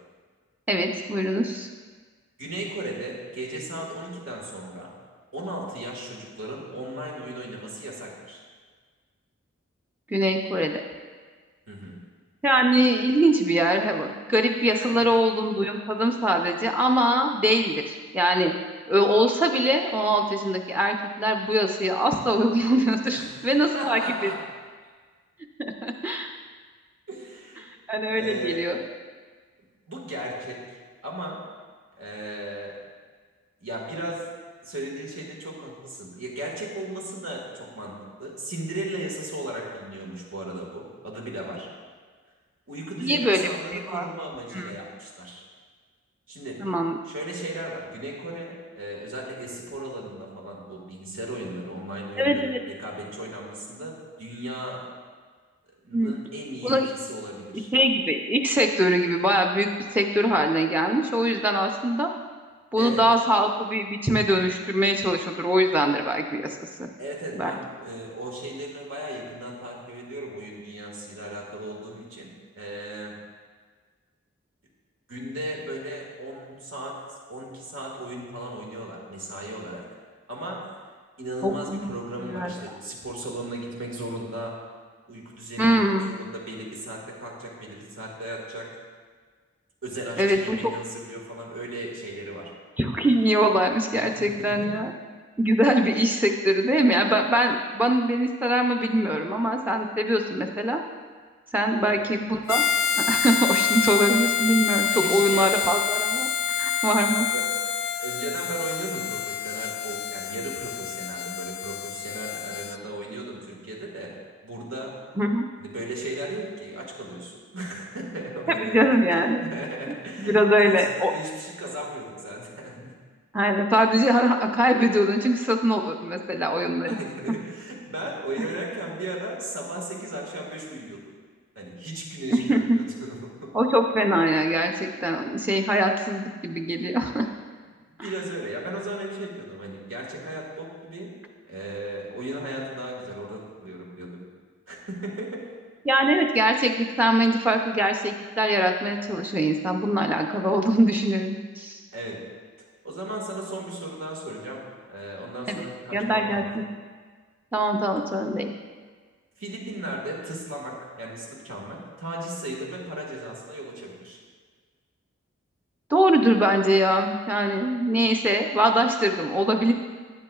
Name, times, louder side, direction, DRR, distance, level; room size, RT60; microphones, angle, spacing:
voice 1, 0.7-1.7 10.1-10.8 12.4-18.5 18.9-24.3 25.6-26.3 27.6-28.8 43.0-44.1 44.5-44.8 46.6-47.0 52.2-52.6 55.9-56.1 56.6-56.9 57.7-62.1 62.7-66.4 66.8-66.9 67.4-67.5 81.4-82.0 82.2-82.5 85.6-86.1 90.2-90.7 92.8-94.9 95.4-100.8 101.5-102.6 103.0-106.3 106.6-107.3 115.2-115.5 118.5-119.5 120.2-121.1 123.3-127.0 132.3-132.8 133.5-137.3 138.0-138.1 145.9-151.8 155.5-156.6 157.5-158.5 165.9-169.7, right 1 dB, 10° right, 3 dB, 0.5 m, -23 dB
voice 2, 2.4-4.9 5.3-8.4 11.7-12.0 14.7-14.9 23.1-24.5 27.1-27.7 28.1-28.7 29.9-30.7 31.0-31.5 32.0-32.8 33.6-34.3 34.6-41.7 42.7-45.4 46.3-46.7 47.0-54.9 55.8-57.7 62.8-63.1 67.0-73.2 75.1-79.8 80.3-80.7 81.2-84.6 85.1-88.7 89.8-92.5 93.9-94.7 101.8-102.0 104.9-105.5 107.3-107.6 108.0-115.0 115.6-122.9 126.9-131.0 131.6-133.5 137.7-141.1 141.5-144.2 144.7-145.5 151.9-152.2 152.8-154.6 154.9-156.6 159.4-164.2, right 1 dB, 85° right, -2 dB, 1.9 m, -36 dB
Harmonica, 102.5-112.8, left 8 dB, 80° left, 0.4 m, -27 dB
10.5 x 9.5 x 2.4 m, 1.5 s
head